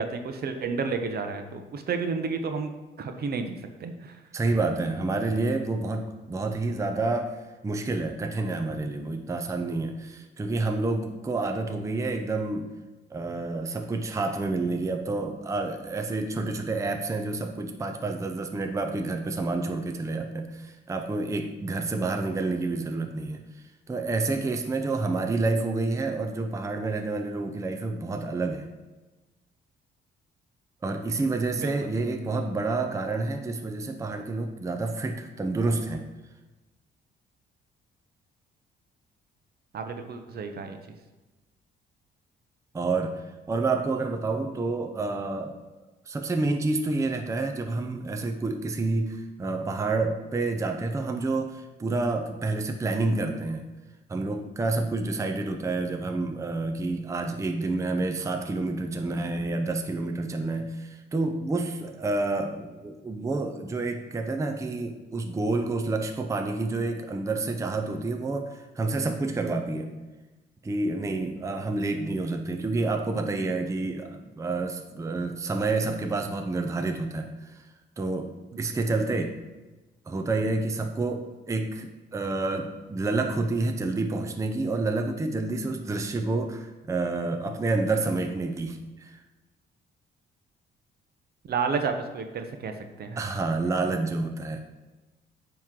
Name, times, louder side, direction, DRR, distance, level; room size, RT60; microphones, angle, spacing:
voice 1, 0.0-2.7 3.0-4.2 31.6-31.9 39.7-40.8 91.4-92.7 93.0-93.2, right 5 dB, 50° right, 7 dB, 0.7 m, -31 dB
voice 2, 4.3-12.7 13.1-28.7 30.8-36.0 42.7-45.6 46.1-53.7 54.1-69.9 70.6-77.6 78.0-79.3 80.1-89.2 93.2-94.6, right 3 dB, 15° right, 5 dB, 0.5 m, -29 dB
8.9 x 3.1 x 3.7 m, 1.2 s
cardioid pair, 90°, 20 cm